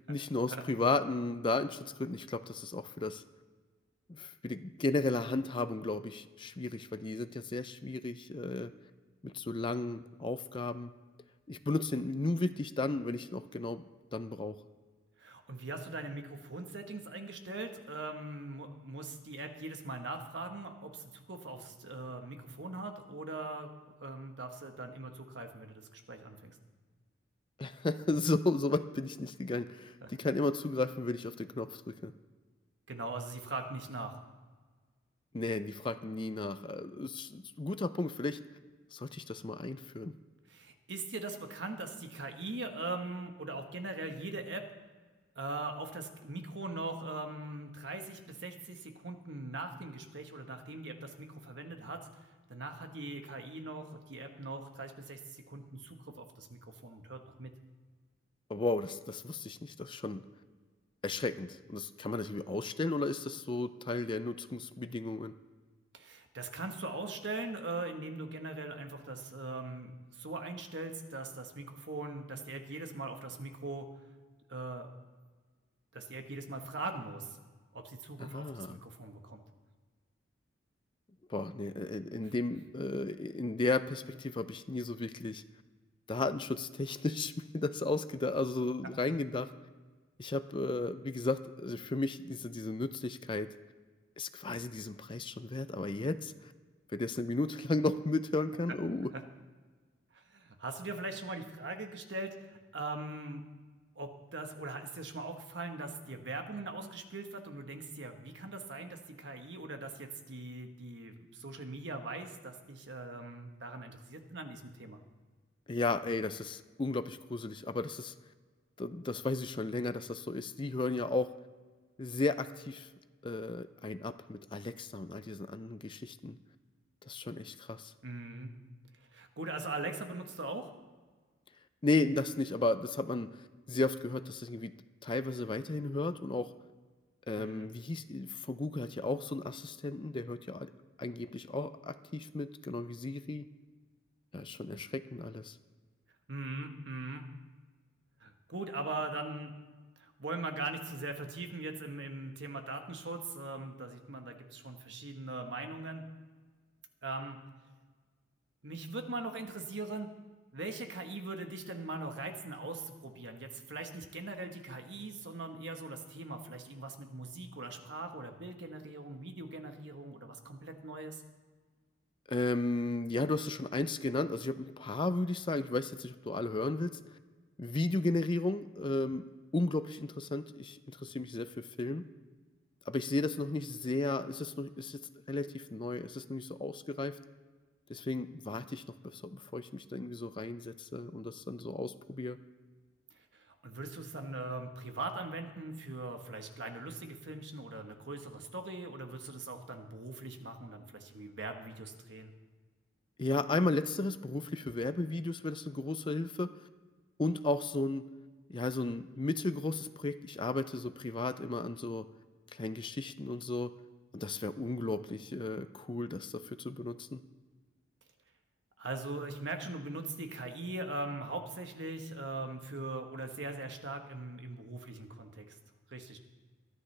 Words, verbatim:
Nicht nur aus privaten Datenschutzgründen, ich glaube, das ist auch für das für die generelle Handhabung, glaube ich, schwierig, weil die sind ja sehr schwierig, äh, mit so langen Aufgaben. Ich benutze den nur wirklich dann, wenn ich ihn auch genau dann brauche. Und wie hast du deine Mikrofon-Settings eingestellt? Ähm, mu muss die App jedes Mal nachfragen, ob sie Zugriff aufs, äh, Mikrofon hat oder, ähm, darf sie dann immer zugreifen, wenn du das Gespräch anfängst? So so weit bin ich nicht gegangen. Die kann immer zugreifen, wenn ich auf den Knopf drücke. Genau, also sie fragt nicht nach. Ne, die fragt nie nach. Äh, ist ist 'n guter Punkt, vielleicht sollte ich das mal einführen. Ist dir das bekannt, dass die K I, ähm, oder auch generell jede App, äh, auf das Mikro noch, ähm, dreißig bis sechzig Sekunden nach dem Gespräch oder nachdem die App das Mikro verwendet hat, danach hat die K I noch die App noch dreißig bis sechzig Sekunden Zugriff auf das Mikrofon und hört noch mit. Oh wow, das das wusste ich nicht. Das ist schon erschreckend. Und das kann man das irgendwie ausstellen oder ist das so Teil der Nutzungsbedingungen? Das kannst du ausstellen, äh, indem du generell einfach das, ähm, so einstellst, dass das Mikrofon dass die App jedes Mal auf das Mikro äh, dass die App jedes Mal fragen muss, ob sie Zugriff auf das Ah. Mikrofon bekommt. Boah, ne, äh, in dem äh, in der Perspektive habe ich nie so wirklich datenschutztechnisch mir das ausgeda also so reingedacht. Ich habe, äh, wie gesagt also für mich diese diese Nützlichkeit ist quasi diesen Preis schon wert, aber jetzt, wenn der's 'ne Minute lang noch mithören kann, oh. Hast du dir vielleicht schon mal die Frage gestellt, ähm, ob das oder ist dir schon mal aufgefallen, dass dir Werbung ausgespielt wird und du denkst dir: „Wie kann das sein, dass die K I oder dass jetzt die die Social Media weiß, dass ich, ähm, daran interessiert bin an diesem Thema?“ Ja, ey, das ist unglaublich gruselig, aber das ist d das weiß ich schon länger, dass das so ist. Die hören ja auch sehr aktiv, äh, einen ab mit Alexa und all diesen anderen Geschichten. Das ist schon echt krass. Mhm. Gut, also Alexa benutzt du auch? Ne, das nicht, aber das hat man sehr oft gehört, dass das irgendwie teilweise weiterhin hört und auch, ähm, wie hieß die von Google hat ja auch so 'n Assistenten, der hört ja a angeblich auch aktiv mit, genau wie Siri. Ja, ist schon erschreckend alles. Mhm, mhm. Gut, aber dann wollen wir gar nicht zu sehr vertiefen jetzt im im Thema Datenschutz. Ähm, da sieht man, da gibt's schon verschiedene Meinungen. Ähm, mich würde mal noch interessieren, welche K I würde dich denn mal noch reizen auszuprobieren? Jetzt vielleicht nicht generell die K I, sondern eher so das Thema, vielleicht irgendwas mit Musik oder Sprache oder Bildgenerierung, Videogenerierung oder was komplett Neues? Ähm, ja, du hast ja schon eins genannt. Also, ich habe 'n paar, würde ich sagen. Ich weiß jetzt nicht, ob du alle hören willst. Videogenerierung, ähm, unglaublich interessant. Ich interessiere mich sehr für Film, aber ich sehe das noch nicht sehr es ist noch ist jetzt relativ neu. Es ist noch nicht so ausgereift. Deswegen warte ich noch, beso bevor ich mich da irgendwie so reinsetze und das dann so ausprobiere. Und würdest du es dann, ähm, privat anwenden für vielleicht kleine lustige Filmchen oder 'ne größere Story oder würdest du das auch dann beruflich machen, dann vielleicht irgendwie Werbevideos drehen? Ja, einmal Letzteres, beruflich für Werbevideos wäre das 'ne große Hilfe und auch so 'n ja, so 'n mittelgroßes Projekt. Ich arbeite so privat immer an so kleinen Geschichten und so und das wäre unglaublich, äh, cool, das dafür zu benutzen. Also, ich merke schon, du benutzt die K I, ähm, hauptsächlich, ähm, für oder sehr, sehr stark im im beruflichen Kontext, richtig?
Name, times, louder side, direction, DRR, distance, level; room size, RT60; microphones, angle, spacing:
voice 1, 0.1-3.2 4.1-8.7 9.2-10.9 11.5-13.8 14.1-14.6 27.6-32.1 35.3-38.4 38.9-40.1 58.5-60.2 61.0-65.3 78.2-78.8 81.3-85.4 86.1-89.5 90.2-93.5 94.2-96.5 96.9-99.1 115.7-118.1 118.8-121.3 122.0-122.9 123.2-126.4 127.1-127.9 131.8-134.7 135.0-136.5 137.3-140.7 141.0-143.5 144.3-145.6 172.3-176.9 177.6-179.3 179.5-182.0 182.9-185.0 185.3-187.2 187.9-192.4 203.2-206.5 207.2-208.0 208.5-212.0 212.5-213.7 214.1-217.2, left 2 dB, 25° left, 12 dB, 0.4 m, -34 dB
voice 2, 15.2-23.7 24.0-26.6 30.0-30.1 32.9-34.2 40.5-44.6 45.3-57.5 65.9-73.9 74.5-74.9 75.9-77.4 77.7-79.4 82.2-82.3 99.1-99.2 100.1-103.4 103.9-115.0 128.0-128.5 129.1-130.7 137.4-137.7 146.3-147.2 148.2-149.5 150.0-156.0 157.0-157.4 158.6-160.1 160.5-171.2 193.1-202.3 218.8-225.6 225.9-226.2, right 2 dB, 65° right, 6 dB, 1.2 m, -41 dB
23.0 x 11.0 x 3.3 m, 1.4 s
head